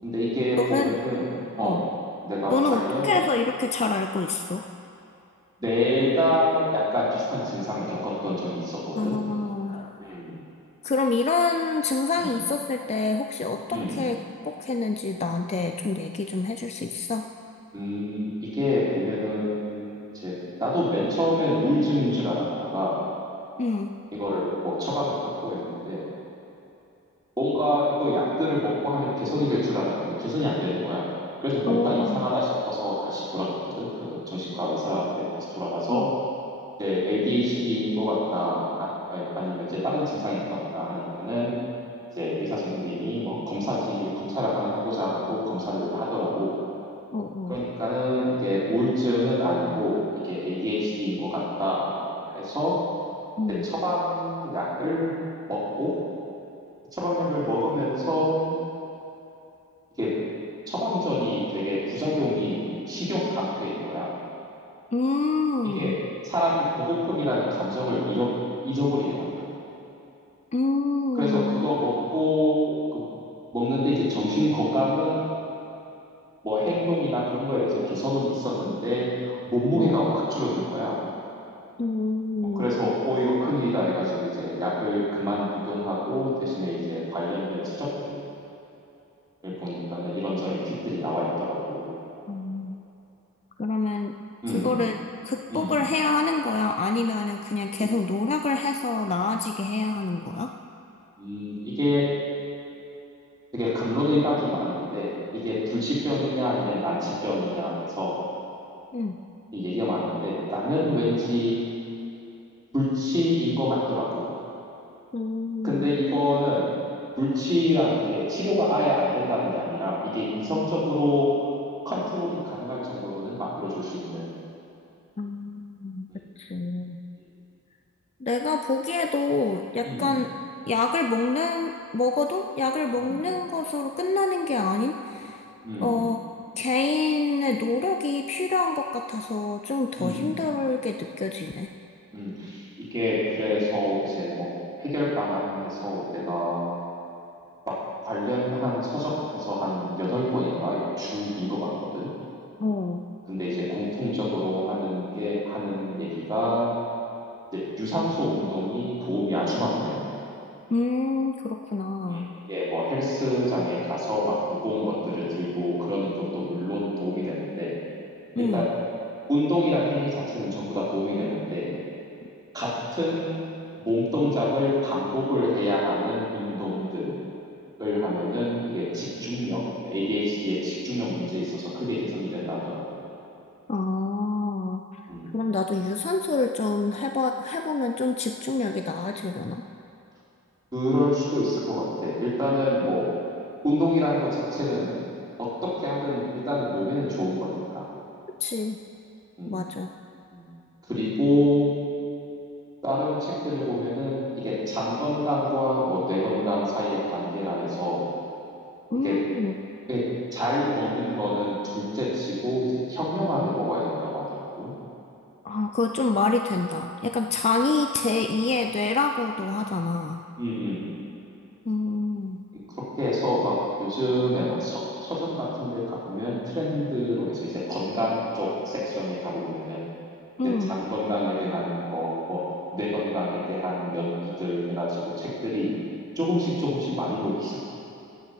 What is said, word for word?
근데 이게 너는, 어, 내가 너는 어떻게 해서 관련해서 이렇게 잘 알고 있어? 내가 약간 비슷한 증상을 겪었던 적이 있었거든. 아, 음, 그럼 이런 증상이 음, 있었을 때 혹시 음, 어떻게 극복했는지 나한테 좀 얘기 좀 해줄 수 있어? 음, 이게 보면은 이제 나도 맨 처음에는 우울증인 줄 알았다가 응, 이거를 뭐 처방을 받고 했는데 뭔가 이거 약들을 먹고 하면 개선이 될 줄 알았는데 개선이 안 되는 거야. 그래서 뭔가 오, 이상하다 싶어서 다시 돌아갔거든. 그 정신과 의사한테 다시 돌아가서 어, 이제 에이디에이치디인 것 같다, 아, 아니면 이제 다른 증상인 것 같다 하니까는 이제 의사 선생님이 뭐 검사지 검사를 하나 해보자 하고 검사를 하더라고. 어, 어. 그러니까는 이게 우울증은 아니고 이게 에이디에이치디인 것 같다 해서 이제 응. 처방약을 먹고 처방약을 먹으면서 이게 처방전이 되게 부작용이 식욕 감퇴인 거야. 음, 이게 사람이 배고픔이라는 감정을 잃어, 잊어버리게 만들어. 그래서 음, 그거 먹고 그 먹는데 이제 정신 건강은 뭐 행동이나 그런 거에 대해서 개선은 있었는데 몸무게가 확 줄어든 거야. 어, 음, 그래서 어 이거 큰일이다 해가지고 이제 약을 그만두긴 하고 대신에 이제 관련된 서적들을 보니까는 이런저런 팁들이 나와 있더라고. 음. 그러면 음, 그거를 극복을 음. 해야 하는 거야? 아니면은 그냥 계속 음, 노력을 해서 나아지게 해야 하는 거야? 음, 이게 되게 갑론의박이 많은데 이게 불치병이냐 아니면 난치병이냐 해서 응, 이 얘기가 많은데 나는 왠지 불치인 것 같더라고. 음, 근데 이거는 불치라는 게 치료가 아예 안 된다는 게 아니라 이게 이성적으로 컨트롤이 가능할 정도로는 만들어줄 수 있는. 음, 음, 그치. 내가 보기에도 음, 약간 약을 먹는, 먹어도 약을 음, 먹는 것으로 끝나는 게 아닌, 음, 어, 개인의 노력이 필요한 것 같아서 좀 더 음, 힘들게 느껴지네. 음. 이게 그래서 이제 뭐 해결 방안해서 내가 막 관련한 서적에서 한 여덟 권인가 이거 쭉 읽어봤거든. 어, 근데 이제 공통적으로 하는 게, 하는 얘기가 이제 유산소 운동이 도움이 아주 많대. 음, 음, 그렇구나. 이게 뭐 헬스장에 가서 막 무거운 것들을 들고 그러는 것도 물론 도움이 되는데, 일단 응, 운동이란 행위 자체는 전부 다 도움이 되는데, 같은 몸 동작을 반복을 해야 하는 운동들을 하면은 이게 집중력, 에이디에이치디의 집중력 문제에 있어서 크게 개선이 된다 하더라고. 아, 음, 그럼 나도 유산소를 좀 해봐, 해보면 좀 집중력이 나아지려나? 그럴 수도 있을 것 같아. 일단은 뭐 운동이라는 것 자체는 어떻게 하든 일단은 몸에는 좋은 거니까. 그치, 음, 맞아. 음. 그리고 다른 책들을 보면은 이게 장 건강과 뭐 뇌 건강 사이의 관계라 해서 이게 음, 이게 잘 먹는 거는 둘째 치고 이제 현명하게 먹어야 된다고 하더라고. 아, 그거 좀 말이 된다. 약간 장이 제이의 뇌라고도 하잖아. 음, 음. 음, 그렇게 해서 막 요즘에 막 서, 서점 같은 데 가보면 트렌드로 해서 이제 건강 쪽 섹션에 가보면은 이제 음, 장 건강에 대한 거, 뭐 뇌 건강에 대한 연구들 해가지고 책들이 조금씩 조금씩 많이 보이기 시작해.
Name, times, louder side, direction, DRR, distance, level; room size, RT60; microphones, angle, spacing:
voice 1, 0.0-1.2 1.6-1.9 2.2-3.1 5.6-9.2 10.0-10.4 12.2-12.3 13.7-14.0 17.7-19.9 20.1-20.3 20.6-23.0 24.1-26.1 27.4-31.1 31.4-36.1 36.8-41.5 42.2-46.6 47.5-52.7 53.6-55.1 55.5-55.9 56.9-58.6 60.0-60.1 60.7-64.1 65.7-65.9 66.2-68.3 68.6-69.5 71.2-73.0 73.5-75.4 76.4-81.0 82.5-88.2 89.4-91.9 94.4-94.7 95.5-95.7 97.8-97.9 101.2-102.1 103.5-108.2 109.5-111.6 112.7-114.3 115.6-116.7 117.2-121.3 121.8-124.3 129.8-130.1 133.0-133.2 135.6-136.0 140.0-140.3 142.1-142.6 142.9-144.5 144.8-146.8 147.7-147.8 148.0-152.1 153.3-156.7 157.5-160.2 162.1-162.2 162.5-167.7 168.4-168.6 169.3-171.7 172.5-173.4 173.8-177.1 177.8-183.0 185.1-185.3 190.7-193.1 193.6-194.9 195.4-195.5 195.8-197.9 199.4-199.6 200.3-200.5 200.9-201.7 202.8-208.1 209.0-209.1 209.9-210.0 210.3-214.7 220.4-220.9 222.7-229.9 230.7-232.4 232.7-235.8 236.2-237.6, left 1 dB, 20° right, -7 dB, 3.7 m, -27 dB
voice 2, 0.6-1.0 1.6-1.9 2.5-4.7 9.0-10.0 10.8-14.2 14.4-17.3 23.6-24.0 31.7-32.3 35.9-36.1 47.1-47.6 53.4-53.7 64.9-66.0 70.5-71.7 79.7-80.0 81.8-82.9 92.3-92.8 93.6-94.2 94.5-95.0 95.2-100.5 108.9-109.2 115.1-115.9 125.2-126.1 126.4-127.0 128.2-130.3 130.7-135.4 135.8-136.2 136.6-141.7 152.6-153.1 160.7-162.4 168.4-168.7 183.7-184.8 185.3-189.6 198.4-198.8 199.5-199.9 208.9-209.6 215.4-220.2 221.7-222.5 230.4-230.7, left 3 dB, 30° left, 6 dB, 0.4 m, -26 dB
15.5 x 7.1 x 8.5 m, 2.7 s
head